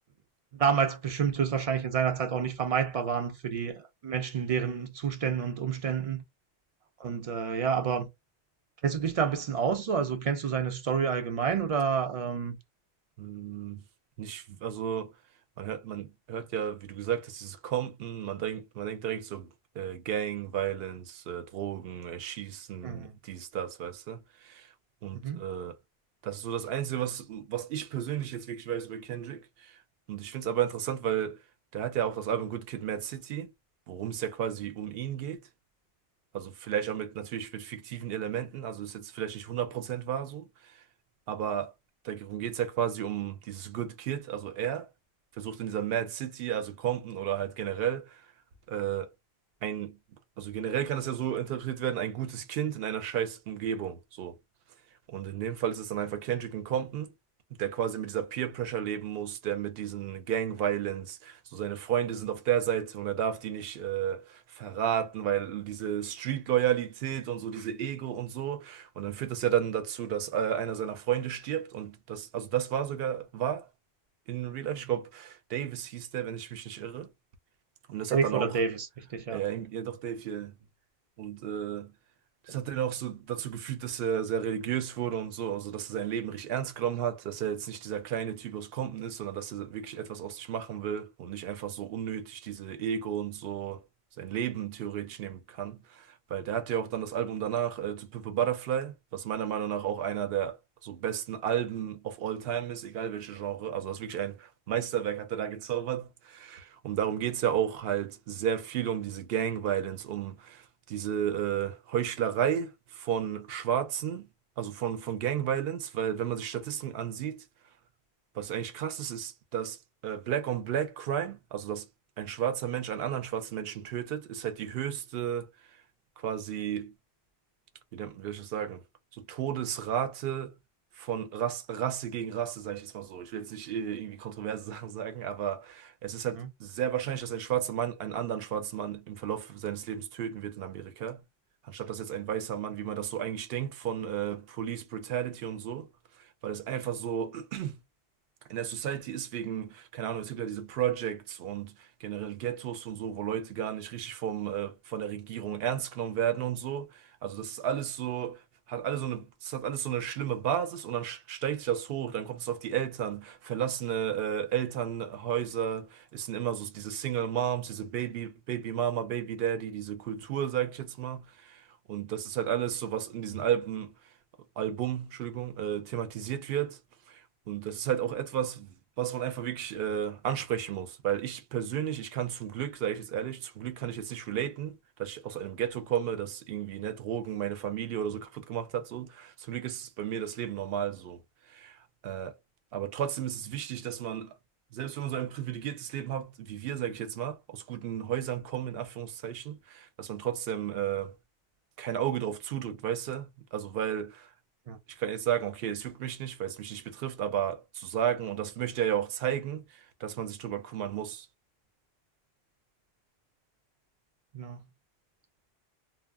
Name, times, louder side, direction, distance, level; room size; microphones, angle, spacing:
voice 1, 0.5-6.2 7.0-8.1 8.8-12.6 22.8-23.2 25.1-25.4 78.1-79.5 82.5-82.6 136.4-136.5 204.7-204.8 214.3-214.6, right 7 dB, 50° right, 0.4 m, -29 dB
voice 2, 13.2-13.8 14.2-15.1 15.6-24.7 25.0-25.8 26.2-29.8 30.1-31.4 31.7-33.5 33.9-35.4 36.3-40.8 41.3-41.7 42.0-44.9 45.4-48.3 48.7-49.1 49.6-50.0 50.4-54.4 55.1-57.1 57.6-73.7 74.3-77.1 77.9-78.6 79.3-80.5 81.2-81.9 82.4-93.8 94.2-114.3 114.6-117.4 118.3-121.9 122.2-125.8 126.2-126.9 127.9-128.8 129.1-130.5 130.9-141.2 141.6-145.9 146.2-147.8 148.5-173.9 174.6-176.8 177.1-191.2 191.5-192.4 192.7-194.3 194.7-201.1 201.8-204.3 204.9-211.3, right 10 dB, 70° right, 0.8 m, -33 dB
2.3 x 2.0 x 3.4 m
omnidirectional pair, 1.0 m